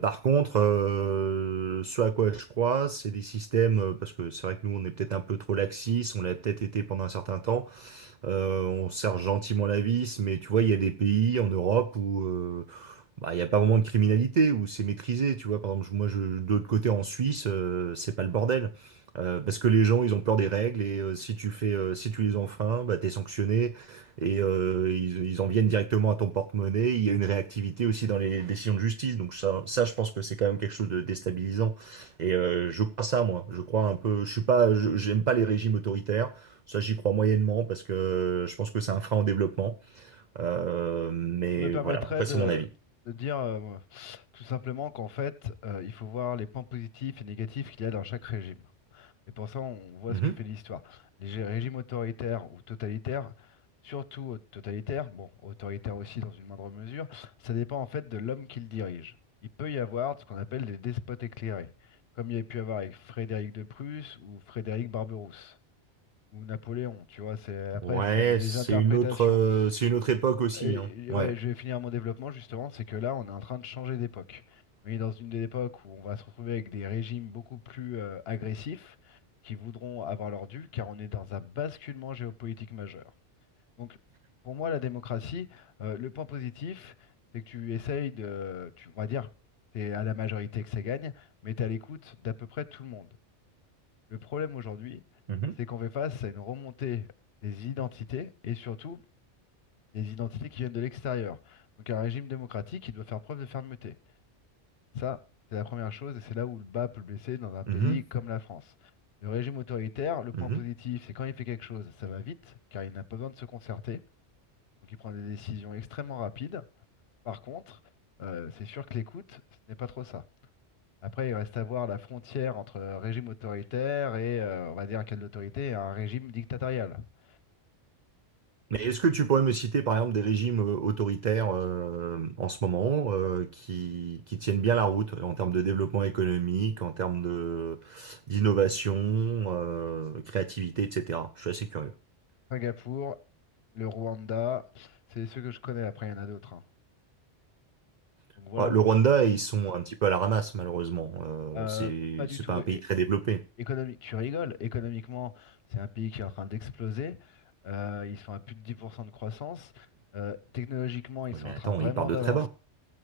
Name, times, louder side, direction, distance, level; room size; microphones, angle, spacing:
voice 1, 0.0-42.7 50.1-50.3 67.8-71.3 95.3-95.5 107.7-108.0 110.3-110.6 128.7-141.9 148.6-153.4 161.3-162.5, right 7 dB, 45° right, 0.7 m, -27 dB
voice 2, 41.5-42.6 43.1-48.6 48.9-53.6 53.8-59.1 59.4-65.6 66.3-69.4 70.5-79.2 79.4-83.0 83.8-84.0 84.4-89.3 89.7-93.1 94.1-95.0 95.6-97.1 97.4-99.0 99.9-103.9 104.9-105.2 105.5-108.7 109.2-114.0 114.9-116.6 117.2-117.8 118.2-119.4 119.7-120.2 121.1-127.4 142.5-143.2 143.7-146.6 148.4-148.7 151.5-151.9 152.2-152.8 153.7-159.9 160.1-162.5, left 8 dB, 60° left, 1.0 m, -35 dB
19.0 x 7.6 x 3.1 m
omnidirectional pair, 1.2 m